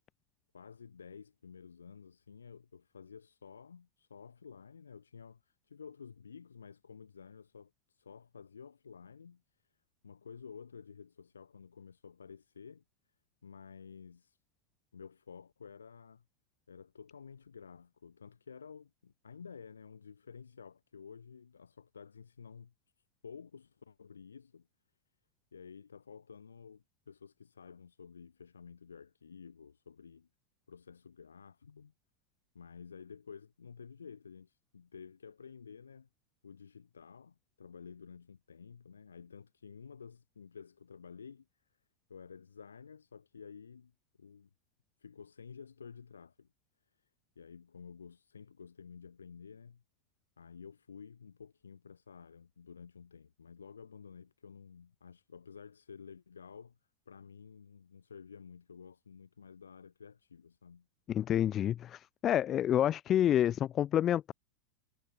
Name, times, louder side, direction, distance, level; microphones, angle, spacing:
voice 1, 0.5-9.4 10.0-12.8 13.4-14.4 14.9-16.2 16.7-22.7 23.2-24.7 25.5-30.3 30.7-31.9 32.5-36.1 36.4-41.5 42.1-43.9 44.2-44.5 45.0-46.5 46.9-47.1 47.4-49.8 50.4-56.8 57.1-60.9, left 6 dB, 70° left, 2.1 m, -52 dB
voice 2, 61.1-64.3, left 11 dB, 30° left, 0.3 m, -28 dB
figure-of-eight pair, 90°, 0 cm